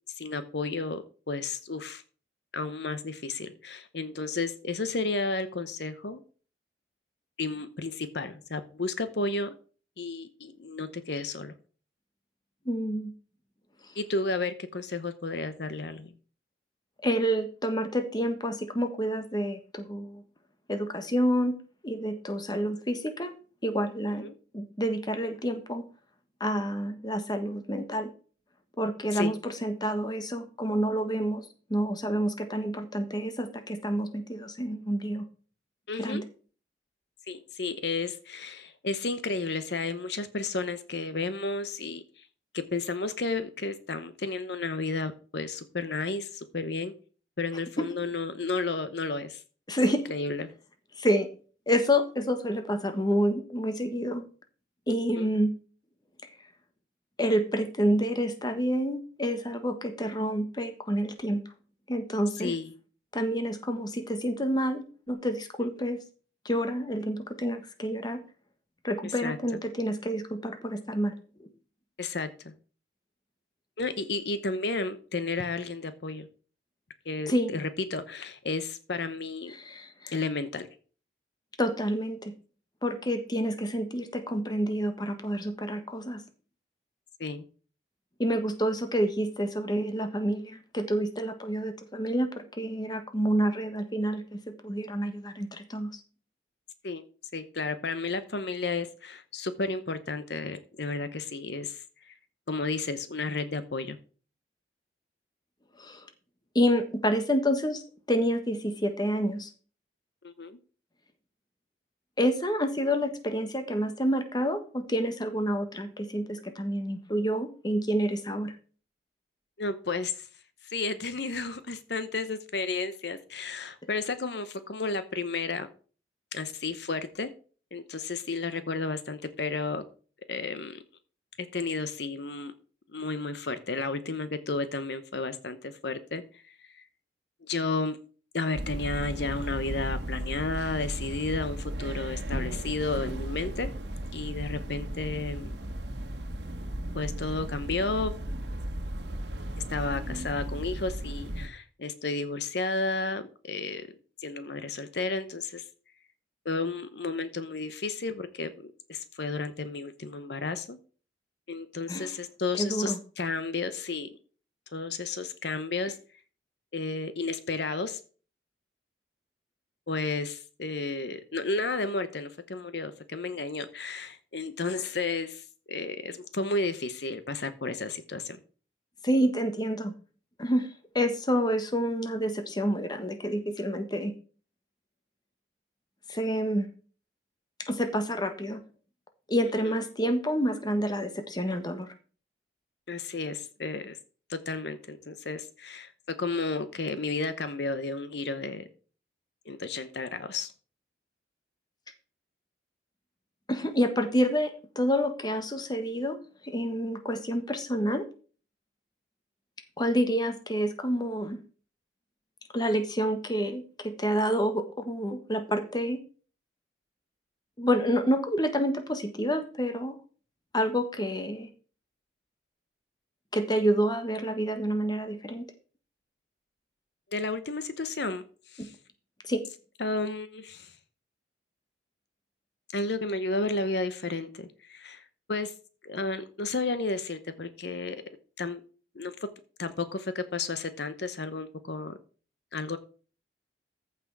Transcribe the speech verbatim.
sin apoyo, pues, uf, aún más difícil. Entonces, eso sería el consejo prim- principal. O sea, busca apoyo y, y no te quedes solo. Mm. Y tú, a ver qué consejos podrías darle a alguien. El tomarte tiempo, así como cuidas de tu educación y de tu salud física, igual la Ujú. dedicarle el tiempo a la salud mental, porque damos Sí, por sentado eso, como no lo vemos, no sabemos qué tan importante es hasta que estamos metidos en un lío ujú, grande. sí, sí, es, es increíble. O sea, hay muchas personas que vemos y que pensamos que, que están teniendo una vida pues súper nice, súper bien, pero en el fondo no, no lo, no lo es. Es Sí, increíble. sí, eso eso suele pasar muy, muy seguido. Y, Ujú, mm, el pretender está bien es algo que te rompe con el tiempo. Entonces, sí, también es como si te sientes mal, no te disculpes, llora el tiempo que tengas que llorar, recupérate, no exacto, te tienes que disculpar por estar mal. exacto. No, y, y, y también tener a alguien de apoyo, porque te Sí, repito, es para mí elemental. totalmente, porque tienes que sentirte comprendido para poder superar cosas. Sí, Y me gustó eso que dijiste sobre la familia, que tuviste el apoyo de tu familia, porque era como una red al final que se pudieron ayudar entre todos. sí, sí, claro. Para mí la familia es súper importante, de, de verdad que sí, es, como dices, una red de apoyo. Y, mm, para ese entonces tenías diecisiete años. Ujú. ¿Esa ha sido la experiencia que más te ha marcado o tienes alguna otra que sientes que también influyó en quién eres ahora? No, pues sí, he tenido bastantes experiencias, pero esa como fue como la primera así fuerte, entonces sí la recuerdo bastante, pero em, he tenido sí mu- muy, muy fuerte. La última que tuve también fue bastante fuerte. Yo, a ver, tenía ya una vida planeada, decidida, un futuro establecido en mi mente y de repente pues todo cambió. Estaba casada con hijos y estoy divorciada, eh, siendo madre soltera, entonces fue un momento muy difícil porque es- fue durante mi último embarazo. Entonces, es- Qué todos estos duro. cambios, sí, todos esos cambios eh, inesperados, pues eh, no- nada de muerte, no fue que murió, fue que me engañó. Entonces, eh, es- fue muy difícil pasar por esa situación. Sí, te entiendo. Eso es una decepción muy grande que difícilmente se, mm, se pasa rápido. Y entre Ujú. más tiempo, más grande la decepción y el dolor. Así es, es totalmente. Entonces, fue como que mi vida cambió, dio un giro de ciento ochenta grados. Y a partir de todo lo que ha sucedido en cuestión personal, ¿cuál dirías que es como la lección que que te ha dado o o la parte, bueno, no no completamente positiva, pero algo que que te ayudó a ver la vida de una manera diferente? De la última situación, Sí, am, algo que me ayudó a ver la vida diferente. Pues ah, no sabría ni decirte porque tam- no fue, tampoco fue que pasó hace tanto, es algo un poco, algo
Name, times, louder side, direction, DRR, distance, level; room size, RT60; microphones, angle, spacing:
voice 1, 0.2-2.0 2.5-6.2 7.4-9.5 10.0-11.5 14.0-16.1 24.2-24.3 29.1-29.4 35.9-36.2 37.3-42.3 42.5-46.9 47.4-49.4 50.1-50.5 55.2-55.3 62.4-62.7 65.8-65.9 69.0-69.4 72.0-72.5 73.8-76.3 77.1-79.5 80.1-80.7 87.2-87.5 96.8-97.0 97.3-102.1 102.5-104.0 110.2-110.6 119.6-120.3 120.6-125.7 126.3-127.3 127.7-129.8 130.3-130.8 131.4-132.5 132.9-136.8 137.4-138.0 138.3-143.7 144.1-145.5 146.9-148.1 149.7-153.9 154.2-155.7 156.4-160.8 161.5-164.1 164.7-166.0 166.7-168.0 169.9-178.4 189.6-189.7 192.9-194.0 194.3-195.9 196.2-198.7 199.5-200.5 227.1-228.7 229.8-230.7 232.7-235.5 235.8-238.0 238.4-238.6 238.9-239.2 239.6-242.0 242.5-242.8, left 3 dB, 65° left, 12 dB, 0.8 m, -32 dB
voice 2, 12.6-13.1 17.0-20.2 20.7-21.6 21.8-23.3 23.6-24.2 24.5-25.8 26.4-28.1 28.8-35.2 36.0-36.2 47.8-47.9 49.7-50.1 51.0-51.3 51.7-54.3 54.9-55.5 57.2-61.4 61.9-62.5 63.1-66.0 66.4-68.2 68.8-71.1 77.3-77.5 79.5-80.1 81.6-82.3 82.8-86.2 88.2-95.9 105.8-106.1 106.5-107.8 108.1-109.5 112.2-118.6 161.9-162.1 162.5-163.0 179.0-179.9 180.4-180.7 180.9-184.1 186.1-186.7 187.6-188.6 189.3-191.9 203.5-206.2 206.4-208.1 209.8-211.4 212.5-216.0 217.6-220.0 220.5-221.5 223.3-225.5 228.6-228.7 229.2-229.4, equal, 25° left, 8 dB, 1.3 m, -28 dB
sound 1, 138.5-151.5, right 1 dB, 70° right, 1.5 m, -35 dB
14.5 x 6.0 x 4.7 m, 0.39 s
head